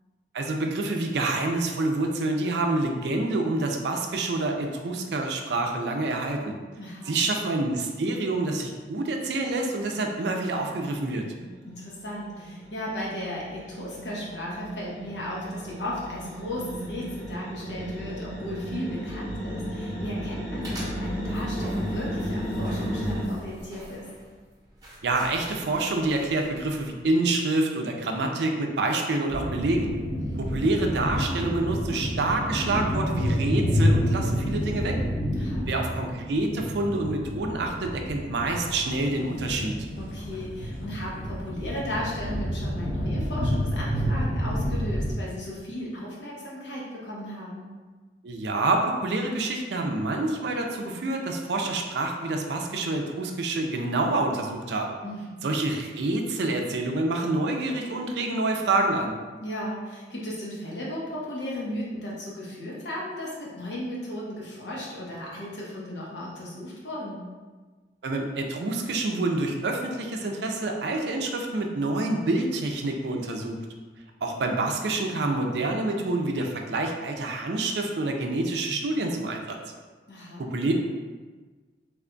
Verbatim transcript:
Also Begriffe wie geheimnisvolle Wurzeln, die haben Legende um das baskische oder Etrusker-Sprache lange erhalten. Sie Aha, schaffen ein Mysterium, das sich gut erzählen lässt und deshalb immer wieder aufgegriffen wird. interessant. Ja, bei der Etrusker-Sprache fällt mir ja auf, dass sie oft als großes Rätsel dargestellt wird, obwohl viel bekannt ist. Wie erkennt man denn, ob eine Darstellung wirklich am Forschungsstand orientiert ist? Ja, echte Forschung, die erklärt Begriffe wie Inschrift oder Grammatik mit Beispielen und auch Belegen. Populäre Darstellungen nutzen starke Schlagworte wie Rätsel und lassen viele Dinge weg. Wer auf konkrete Funde und Methoden achtet, erkennt meist schnell den Unterschied. Okay, und haben populäre Darstellungen schon mal neue Forschungsanfragen ausgelöst, weil sie so viel Aufmerksamkeit bekommen haben? Ja, populäre Geschichten haben manchmal dazu geführt, dass Forscher Sprachen wie das Baskische und Etruskische genauer untersucht haben. Mhm. Solche Rätselerzählungen machen neugierig und regen neue Fragen an. Ja, gibt es denn Fälle, wo populäre Mythen dazu geführt haben, dass mit neuen Methoden geforscht oder alte Funde nochmal untersucht wurden? Beim Etruskischen wurden durch öffentliches Interesse alte Inschriften mit neuen Bildtechniken untersucht. Auch beim Baskischen kamen moderne Methoden wie der Vergleich alter Handschriften oder genetische Studien zum Einsatz. Aha. Populä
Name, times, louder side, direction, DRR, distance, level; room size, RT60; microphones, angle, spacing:
voice 1, 0.3-6.6 7.1-11.3 25.0-29.9 30.4-35.0 35.7-39.7 48.2-54.9 55.4-59.1 68.0-73.6 74.2-79.6 80.4-80.7, right 2 dB, 70° right, 2 dB, 0.4 m, -27 dB
voice 2, 6.8-7.2 11.6-24.1 30.2-30.6 35.3-35.7 40.0-47.7 55.0-55.5 59.4-67.3 80.1-80.5, left 1 dB, 75° left, -5 dB, 1.0 m, -36 dB
sound 1, 10.6-23.2, equal, 10° left, 0.7 m, -34 dB
sound 2, 20.6-27.0, right 1 dB, 20° right, 0.8 m, -44 dB
sound 3, 29.3-45.1, equal, 55° left, 1.2 m, -29 dB
3.4 x 2.2 x 3.8 m, 1.4 s
head